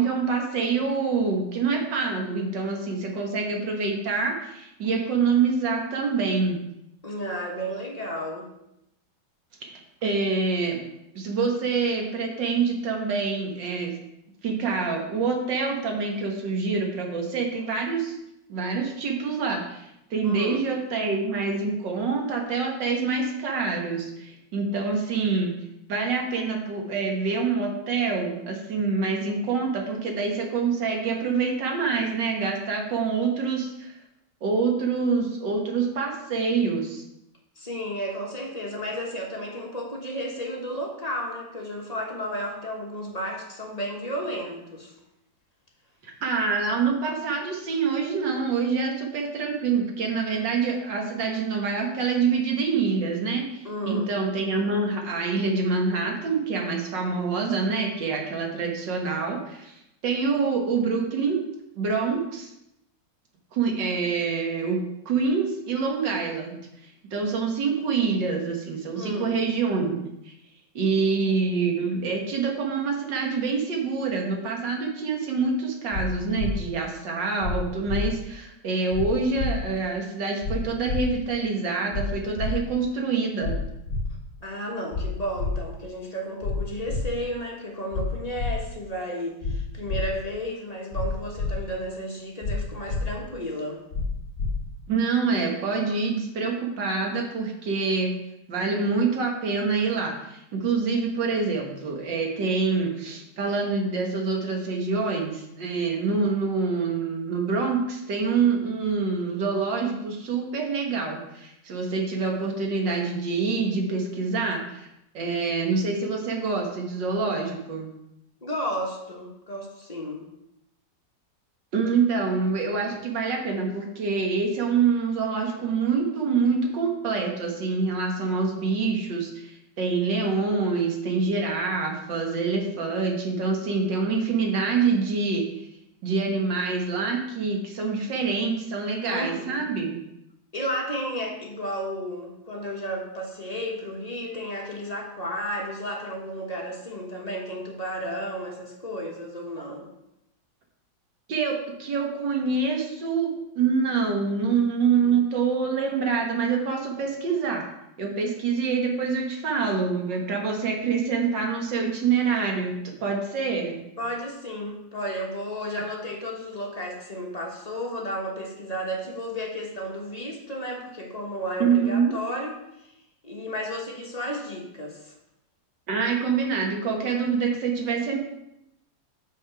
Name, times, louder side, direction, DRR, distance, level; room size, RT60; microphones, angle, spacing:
voice 1, 0.0-6.6 9.6-10.9 11.2-14.0 14.4-18.2 18.5-25.6 25.9-34.0 34.4-37.0 46.0-59.8 60.0-61.4 61.8-62.5 63.5-66.6 67.1-70.3 70.8-83.7 94.9-98.2 98.5-114.9 115.1-117.9 121.7-135.5 136.0-140.0 151.3-157.7 158.0-163.8 171.6-172.1 175.9-178.2, right 4 dB, 70° right, 2 dB, 2.0 m, -26 dB
voice 2, 7.0-8.5 20.2-20.6 37.6-44.9 53.6-54.1 68.9-69.5 84.4-93.8 118.4-120.2 139.1-139.7 140.5-149.8 154.8-155.1 164.0-172.5 172.8-172.9 173.2-175.1, equal, 25° left, -1 dB, 1.1 m, -33 dB
sound 1, 75.9-76.0 76.4-76.5 77.4-77.5 77.9-78.0 78.9-79.1 79.4-79.5 80.4-80.5 80.9-81.0 81.9-82.0 82.4-82.5 83.4-83.6 83.9-84.0 84.9-85.0 85.4-85.5 86.4-86.6 86.9-87.0 87.9-88.0 88.4-88.5 89.4-89.5 89.9-90.0 90.9-91.1 91.4-91.5 92.4-92.6 92.9-93.0 93.9-94.1 94.4-94.5, left 3 dB, 50° left, 2.0 m, -28 dB
6.2 x 5.8 x 4.8 m, 0.84 s
omnidirectional pair, 2.0 m